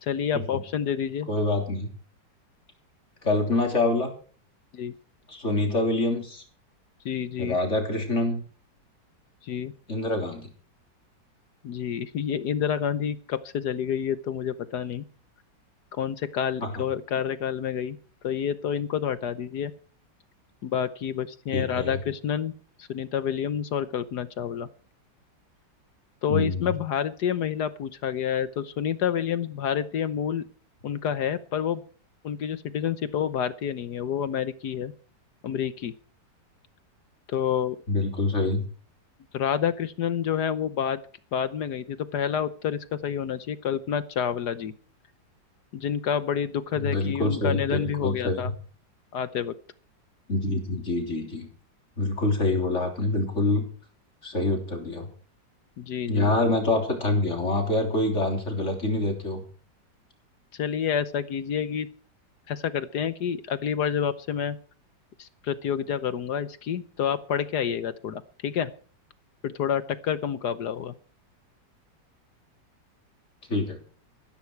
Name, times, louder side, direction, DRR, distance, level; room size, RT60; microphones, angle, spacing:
voice 1, 0.0-1.3 4.7-4.9 7.0-7.6 9.4-9.7 11.6-15.0 15.9-18.0 18.2-19.7 20.6-22.5 22.8-24.7 26.2-30.4 30.8-31.8 32.2-34.9 35.4-35.9 37.3-37.8 39.3-41.0 41.3-44.7 45.7-48.5 49.1-49.5 55.8-56.3 60.5-61.9 62.5-64.6 65.2-68.7 69.4-70.9, left 8 dB, 65° left, 14 dB, 1.4 m, -28 dB
voice 2, 1.3-1.9 3.2-4.1 5.3-6.4 7.4-8.4 9.9-10.4 21.5-21.9 26.3-26.6 37.9-38.6 46.8-48.4 50.3-51.5 52.0-53.7 54.2-55.1 56.1-59.4 73.5-73.8, left 2 dB, 40° left, 3 dB, 3.8 m, -25 dB
15.0 x 13.5 x 4.6 m, 0.41 s
omnidirectional pair, 2.0 m